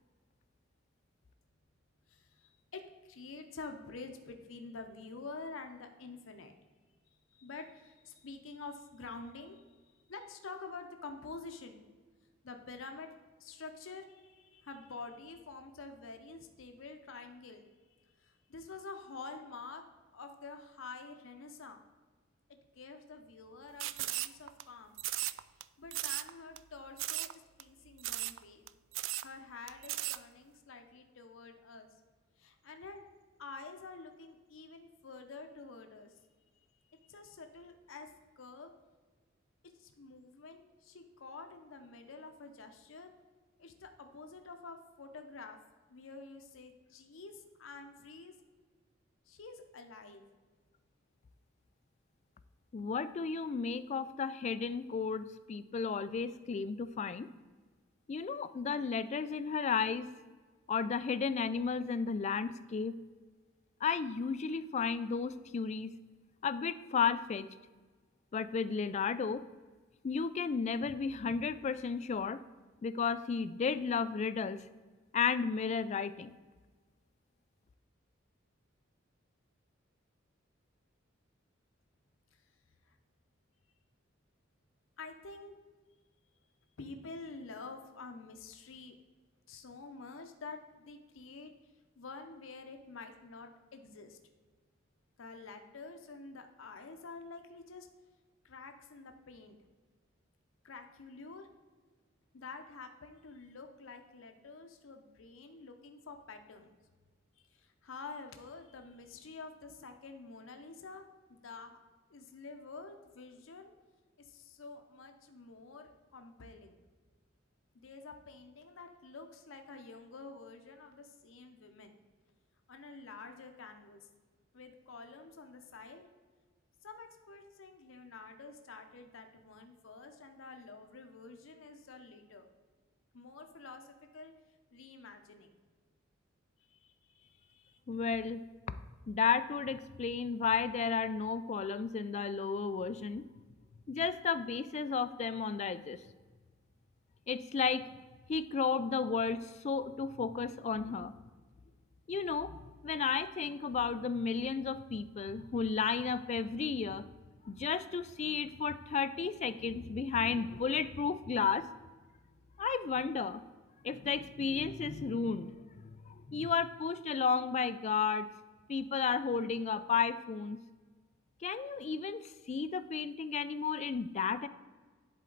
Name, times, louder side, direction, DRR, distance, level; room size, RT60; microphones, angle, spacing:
voice 1, 2.1-6.5 7.3-9.6 10.1-11.8 12.4-13.1 13.4-17.6 18.2-19.8 20.1-21.8 22.5-25.0 25.8-27.3 27.6-28.7 29.2-31.9 32.4-33.0 33.4-36.1 36.9-38.7 39.8-43.1 43.6-45.6 45.9-48.3 49.3-50.2 82.9-83.0 85.0-85.5 86.8-89.0 89.5-91.5 92.0-94.2 95.2-97.9 98.4-99.6 100.6-101.5 102.3-106.7 107.4-111.8 112.1-113.7 114.2-116.8 117.7-121.9 122.7-124.1 124.5-126.0 126.8-132.5 133.1-133.9 134.1-134.3 134.7-135.5 136.7-137.8, left 4 dB, 90° left, 6 dB, 0.7 m, -48 dB
sound 1, 23.8-24.6 25.0-25.6 25.9-26.3 26.6-26.7 27.0-27.3 27.6-27.7 28.0-28.4 28.7-28.8 28.9-29.3 29.7-30.2, right 15 dB, 70° right, 0.3 m, -36 dB
voice 2, 52.7-57.3 58.1-60.1 60.7-62.9 63.8-65.9 66.4-67.5 68.3-69.4 70.0-72.4 72.8-74.6 75.1-76.3 137.9-138.4 139.1-143.2 143.9-146.0 147.3-147.8 148.3-151.1 152.1-157.1 157.5-161.6 162.6-163.4 163.8-168.3 168.7-170.6 171.4-174.5, left 6 dB, 35° left, 13 dB, 0.3 m, -33 dB
10.5 x 4.3 x 3.9 m, 1.4 s
head